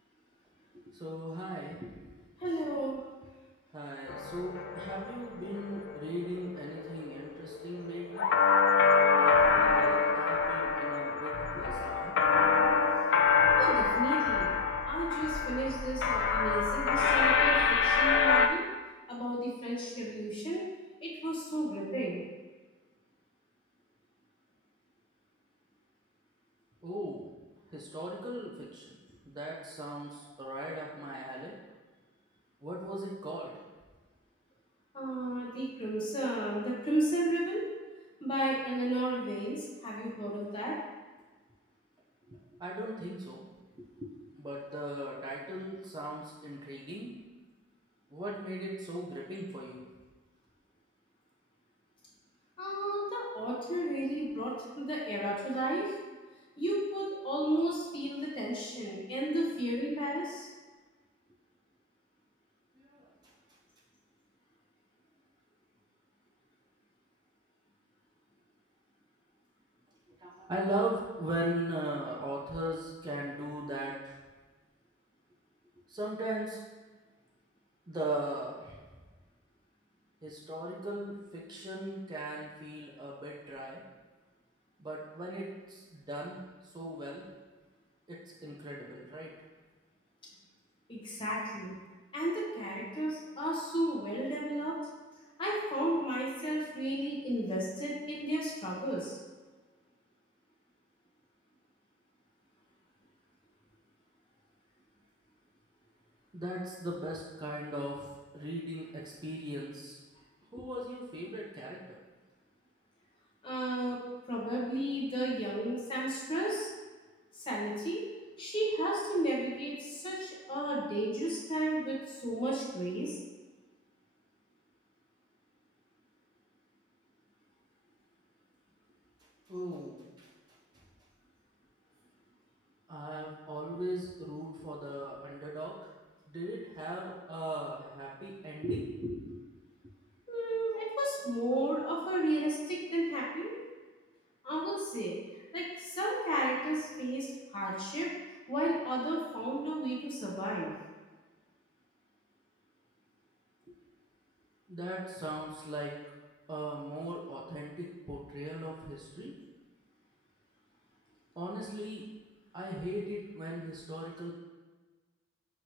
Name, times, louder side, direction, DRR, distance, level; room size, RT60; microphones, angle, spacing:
voice 1, 0.7-2.2 3.7-8.3 9.1-12.1 13.2-13.3 26.8-27.3 27.7-29.0 29.3-31.6 32.6-33.5 42.3-43.4 43.8-47.1 48.1-49.8 62.8-63.1 70.1-74.2 75.9-76.6 77.9-78.8 80.2-83.8 84.8-87.3 88.1-89.3 106.3-108.1 108.3-110.0 110.5-112.0 129.5-130.3 132.9-135.8 136.3-139.3 153.7-153.8 154.7-156.0 156.5-159.3 161.4-162.1 162.5-164.3, right 1 dB, 20° right, -4 dB, 0.5 m, -39 dB
voice 2, 2.4-3.0 13.6-14.5 14.8-18.6 19.1-20.7 21.0-22.2 34.9-37.7 38.2-40.8 52.6-55.9 56.6-60.5 90.9-91.7 92.1-94.8 95.4-99.2 113.4-114.0 114.3-116.7 117.3-118.0 118.4-123.2 140.3-143.6 144.4-145.2 145.5-147.3 147.5-148.1 148.5-150.7, right 1 dB, 25° left, -4 dB, 0.9 m, -33 dB
sound 1, 4.1-18.5, left 5 dB, 70° left, 0.3 m, -26 dB
5.8 x 3.0 x 2.7 m, 1.3 s
head